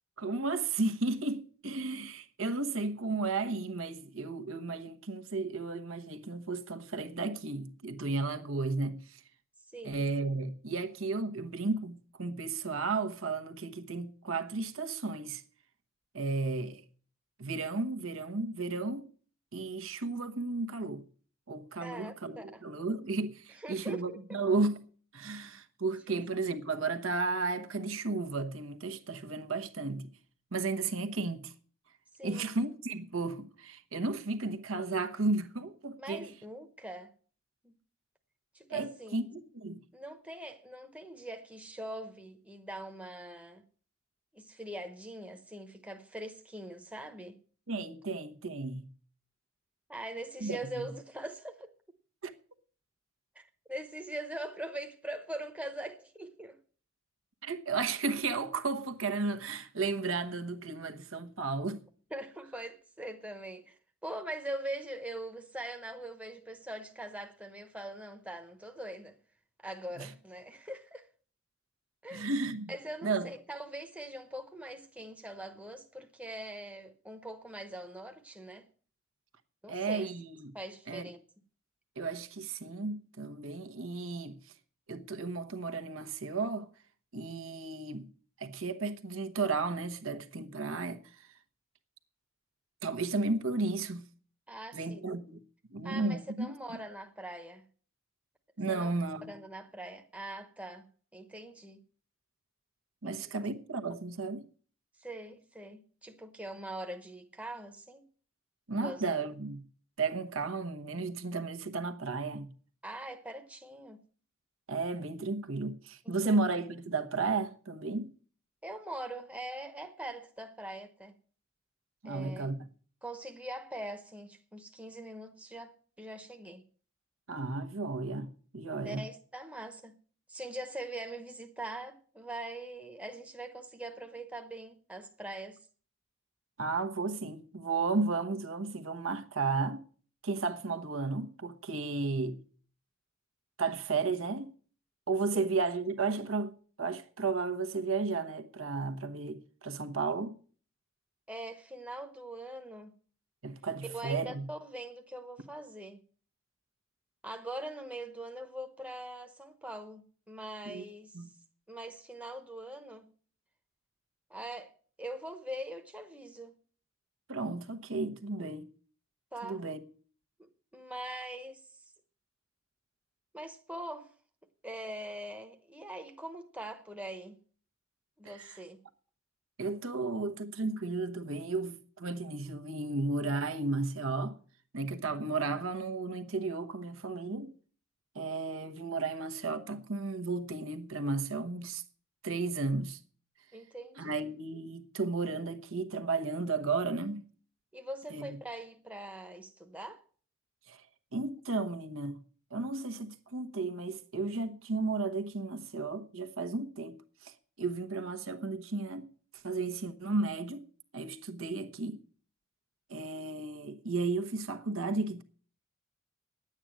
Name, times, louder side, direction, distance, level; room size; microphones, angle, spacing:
voice 1, 0.2-9.2 9.8-15.4 16.1-16.8 17.4-19.1 19.5-21.0 21.5-24.8 25.1-30.1 30.5-31.5 32.2-36.3 38.7-39.8 47.7-48.9 50.4-50.9 52.2-52.3 57.4-61.8 70.0-70.1 72.1-72.7 73.0-73.3 79.7-80.5 80.9-81.1 82.0-84.4 84.9-86.7 87.1-88.1 88.4-91.3 92.8-94.0 94.7-95.4 95.7-96.8 98.6-99.4 103.0-104.4 108.7-109.6 110.0-112.5 114.7-118.1 122.0-122.6 127.3-128.3 128.5-129.0 136.6-139.8 140.2-142.4 143.6-144.5 145.1-150.4 153.4-154.4 160.6-160.8 161.1-161.3 167.3-168.7 169.4-169.8 178.2-178.6 179.6-184.4 184.7-187.5 188.1-191.8 192.2-193.0 194.0-197.2 198.1-198.4 200.7-200.8 201.1-202.2 202.5-209.1 209.3-210.6 210.9-212.0 212.9-215.2, right 3 dB, 85° right, 1.1 m, -34 dB
voice 2, 9.7-10.0 21.8-22.6 23.6-24.2 25.3-25.4 26.1-26.2 32.2-32.5 36.0-37.1 37.6-37.7 38.5-39.3 39.9-43.6 44.3-47.4 49.9-51.7 53.4-56.6 62.1-69.1 69.6-71.1 72.0-72.3 72.7-78.7 79.6-80.1 80.5-81.2 94.5-95.0 95.8-97.7 98.7-98.9 99.3-100.9 101.1-101.8 103.0-103.5 105.0-108.1 108.7-109.2 112.8-114.0 116.0-116.4 118.6-121.1 122.0-122.5 123.0-126.6 128.8-129.9 130.3-135.6 145.3-145.5 151.3-152.9 153.8-156.0 157.2-161.1 161.7-163.1 164.3-166.5 169.3-169.6 170.4-171.8 173.3-174.1 174.6-177.4 178.2-178.8 193.5-194.2 197.7-200.0, right 1 dB, 5° right, 0.9 m, -42 dB
10.0 x 8.8 x 7.6 m
head